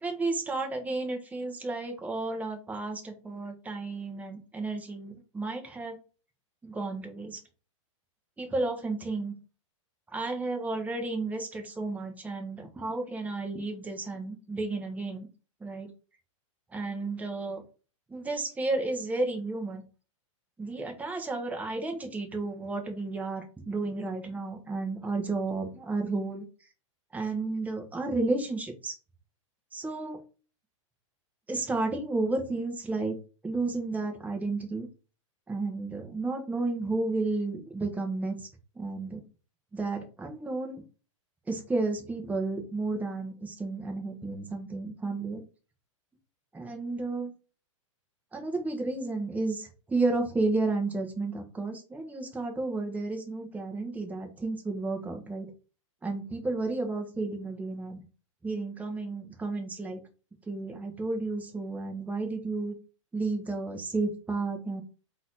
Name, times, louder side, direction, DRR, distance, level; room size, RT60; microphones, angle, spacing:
voice 1, 0.0-6.0 6.6-7.4 8.4-9.3 10.1-15.3 15.6-15.9 16.7-17.6 18.1-19.8 20.6-26.4 27.1-29.0 29.7-30.2 31.5-33.1 33.4-34.9 35.5-38.5 38.7-39.2 39.7-40.8 41.5-45.4 46.5-47.3 48.3-55.5 56.0-58.0 58.4-60.0 60.5-62.7 63.1-64.8, right 3 dB, 10° right, 3 dB, 1.1 m, -32 dB
3.9 x 2.9 x 4.6 m, 0.34 s
hypercardioid pair, 120°, 17 cm